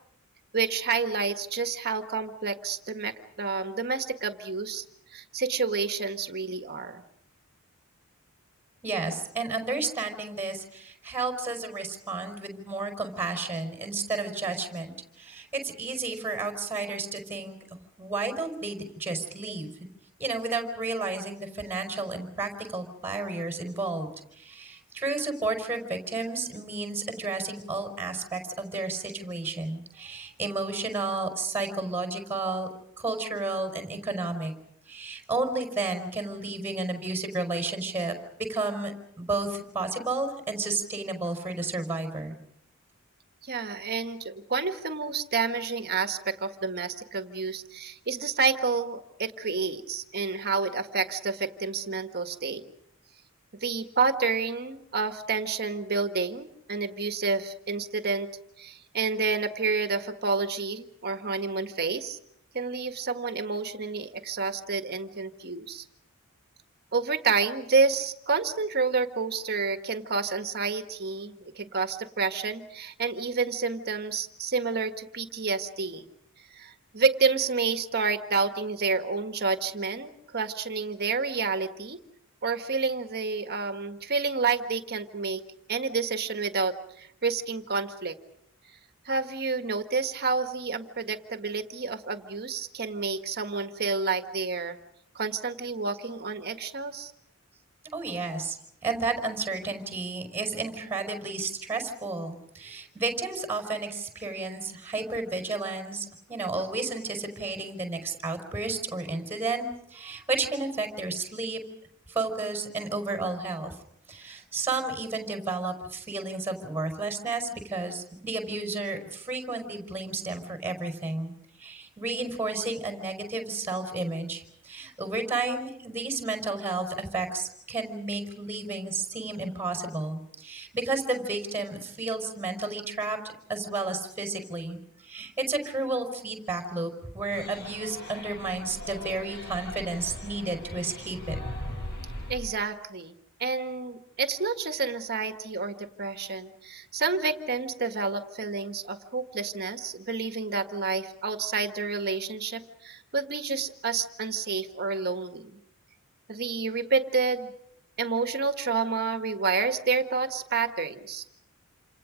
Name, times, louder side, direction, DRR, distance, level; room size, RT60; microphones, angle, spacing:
voice 1, 0.5-4.8 5.1-7.0 43.4-52.6 53.6-58.3 58.6-62.2 62.5-65.8 66.9-76.1 76.5-82.0 82.4-85.4 85.7-88.1 89.0-94.8 95.1-97.1 142.3-143.1 143.4-155.6 156.3-157.5 158.0-161.2, right 4 dB, 50° right, 8 dB, 1.6 m, -29 dB
voice 2, 8.8-17.6 18.0-19.7 20.2-32.7 33.0-34.5 34.9-38.1 38.5-42.3 97.9-111.6 112.1-113.7 114.1-121.3 121.6-133.2 133.5-141.4, right 3 dB, 10° right, 6 dB, 4.9 m, -32 dB
sound 1, 137.3-142.4, left 1 dB, 50° left, 6.5 m, -39 dB
28.5 x 28.0 x 5.1 m, 0.74 s
head